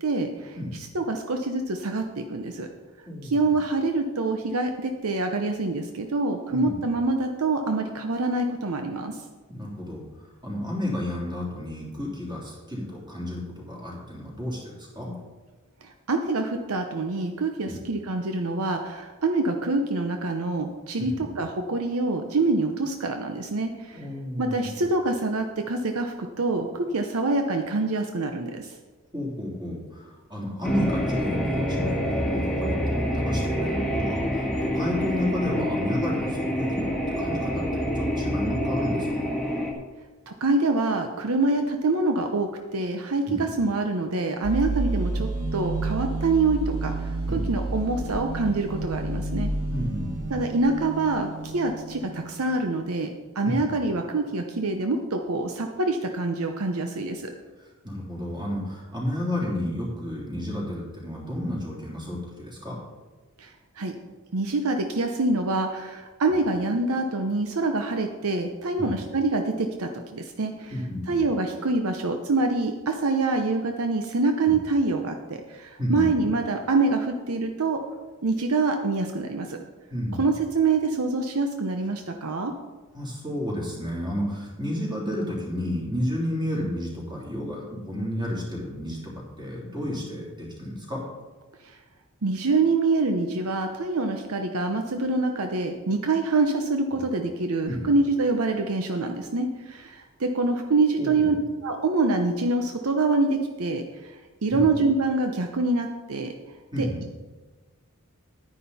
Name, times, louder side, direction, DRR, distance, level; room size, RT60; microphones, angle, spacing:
voice 1, 0.0-0.6 0.9-2.7 3.2-9.1 15.8-24.0 24.4-28.8 40.3-49.5 50.3-53.1 53.3-57.3 63.4-63.9 64.3-70.7 71.1-77.8 78.2-79.6 80.2-82.5 91.6-91.8 92.2-101.3 101.6-104.2 104.4-106.3 106.8-106.9, right 3 dB, 70° right, 5 dB, 0.8 m, -25 dB
voice 2, 3.1-3.5 6.5-6.9 9.5-10.0 10.4-15.1 17.7-17.8 21.0-21.3 23.9-24.8 29.1-39.3 43.3-43.5 47.3-47.6 49.7-50.3 53.4-53.7 57.6-62.8 68.8-69.0 70.7-71.2 74.5-74.6 75.8-76.3 79.9-80.3 82.9-89.1 89.4-91.0 96.9-97.0 97.7-97.9 101.0-101.3 104.5-104.6 106.7-107.0, left 1 dB, 20° right, -4 dB, 3.4 m, -31 dB
sound 1, 30.6-39.7, equal, 5° left, 1.6 m, -27 dB
sound 2, 44.4-52.4, right 2 dB, 90° right, 1.4 m, -30 dB
10.5 x 9.9 x 4.2 m, 1.3 s
head